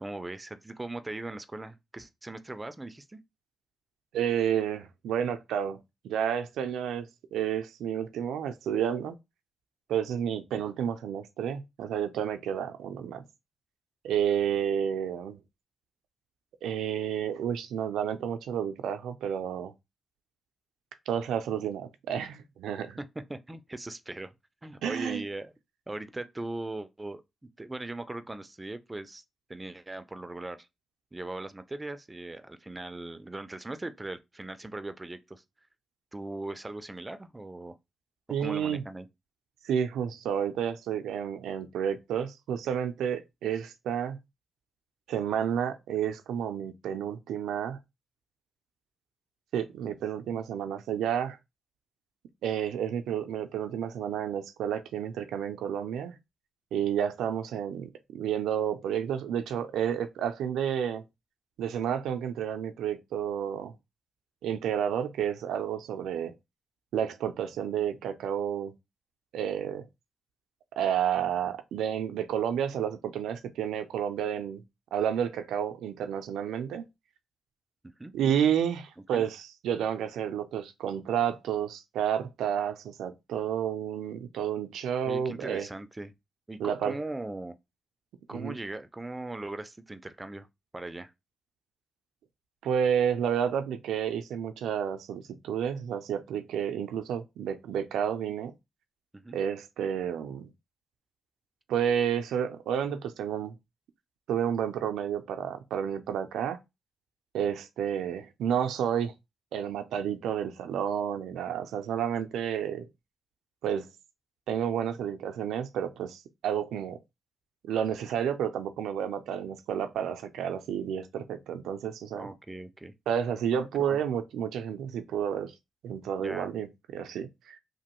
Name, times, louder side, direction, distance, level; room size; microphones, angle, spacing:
voice 1, 0.0-3.2 23.0-24.3 24.6-25.5 25.9-27.2 27.6-29.2 29.5-30.7 31.1-35.4 36.1-37.8 38.4-39.1 78.0-78.1 79.1-79.2 85.1-86.1 86.5-87.5 88.3-90.5 90.7-91.1 99.1-99.4 122.1-122.9 123.6-124.0 126.2-126.5, right 2 dB, 20° right, 0.4 m, -39 dB
voice 2, 4.1-5.8 6.0-9.2 9.9-13.2 14.0-15.4 16.6-19.7 21.1-23.0 24.8-25.2 38.3-38.8 39.6-44.2 45.1-47.8 49.5-51.4 52.4-56.2 56.7-61.0 61.6-63.7 64.4-66.3 66.9-68.7 69.3-69.9 70.8-74.6 74.9-76.9 78.1-85.7 86.6-87.0 88.3-88.5 92.6-98.5 99.3-100.5 101.7-103.6 104.3-106.6 107.3-109.1 109.5-112.9 113.6-113.9 114.5-117.0 117.7-122.3 123.1-125.5 125.8-126.7 126.9-127.6, right 9 dB, 90° right, 0.4 m, -30 dB
3.0 x 2.1 x 2.9 m
cardioid pair, 65°, 0 cm